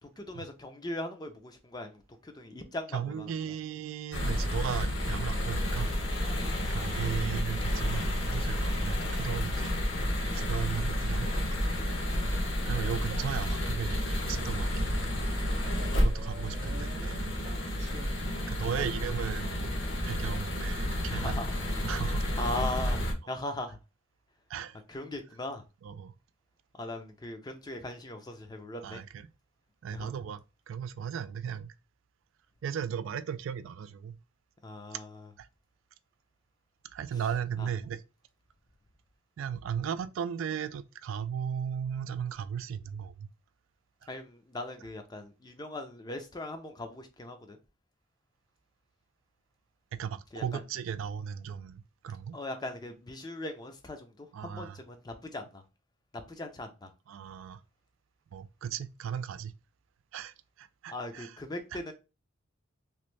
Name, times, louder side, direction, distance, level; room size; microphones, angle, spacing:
voice 1, 0.0-3.6 6.6-7.1 18.3-18.9 20.8-21.5 22.4-23.8 24.9-25.6 26.7-29.0 29.9-30.1 34.6-35.3 37.6-37.7 44.1-47.6 50.3-50.6 52.3-55.6 56.1-56.9 60.9-61.9, left 1 dB, 20° left, 0.4 m, -39 dB
voice 2, 2.9-5.9 6.7-9.7 10.3-11.6 12.3-12.4 12.7-15.3 16.0-17.2 18.5-19.7 20.0-21.4 21.8-22.2 24.5-24.8 25.8-26.1 28.8-29.3 29.8-31.7 32.6-34.2 34.9-35.0 35.4-35.5 36.9-38.0 39.4-43.3 49.9-52.3 54.3-54.8 57.1-57.6 58.3-59.5 60.1-61.3 61.7-61.8, right 8 dB, 75° right, 0.3 m, -36 dB
sound 1, 4.1-23.1, equal, 60° left, 1.0 m, -31 dB
Male speech man speaking, 11.1-14.1 15.6-18.6, right 2 dB, 55° right, 0.8 m, -49 dB
3.0 x 2.5 x 3.2 m
head